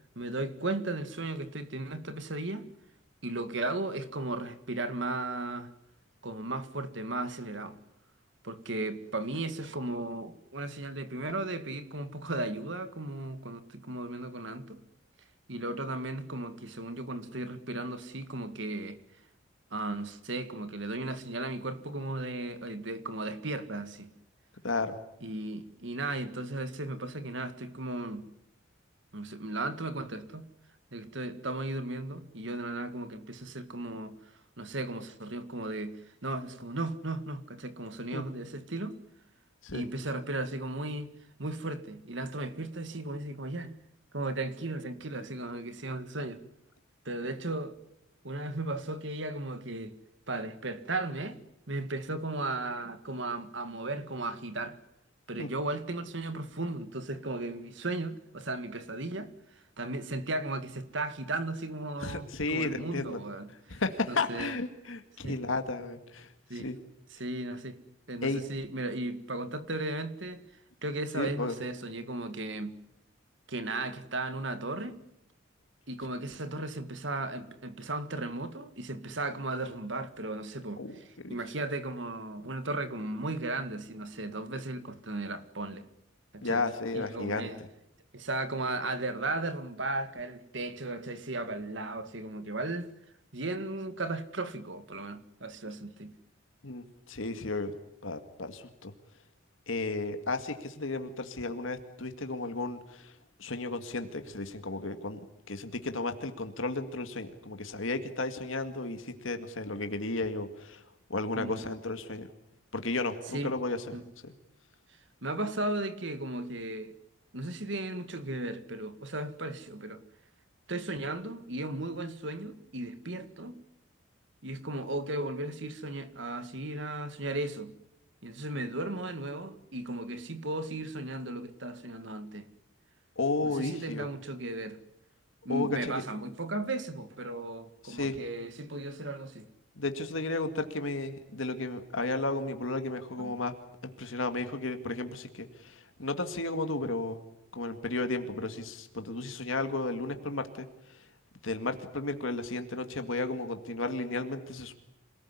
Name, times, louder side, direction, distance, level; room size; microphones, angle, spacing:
voice 1, 0.2-2.7 3.2-5.7 6.2-7.8 8.4-14.8 15.5-19.0 19.7-24.1 25.2-28.3 29.1-30.5 30.9-34.2 34.6-39.0 39.7-41.1 41.4-43.7 44.1-46.4 47.1-47.8 48.2-50.0 50.3-51.4 51.7-54.8 55.3-59.3 59.8-63.8 64.1-64.5 65.2-65.4 66.5-66.7 67.1-67.8 68.1-70.4 70.8-72.7 73.5-75.0 75.9-81.0 81.3-85.8 86.3-86.6 86.9-87.6 88.1-92.9 93.3-96.1 97.3-97.4 111.3-111.6 113.3-113.5 113.9-114.0 115.2-116.9 117.3-120.0 120.7-123.6 124.4-127.7 128.2-132.5 133.4-134.8 135.4-139.5 143.2-143.3, right 2 dB, 65° right, 2.1 m, -36 dB
voice 2, 24.6-25.0 38.1-38.2 39.6-39.8 55.4-55.5 62.0-63.2 63.7-66.8 68.2-68.4 71.1-71.6 80.8-81.0 81.2-81.4 86.4-87.5 96.6-97.7 98.0-98.9 99.7-110.8 111.1-112.3 112.7-113.8 114.2-114.3 133.2-134.1 135.5-136.0 137.8-138.2 139.8-143.5 143.8-147.2 147.5-151.1 151.4-154.7, left 2 dB, 75° left, 2.1 m, -33 dB
27.0 x 19.5 x 9.8 m
head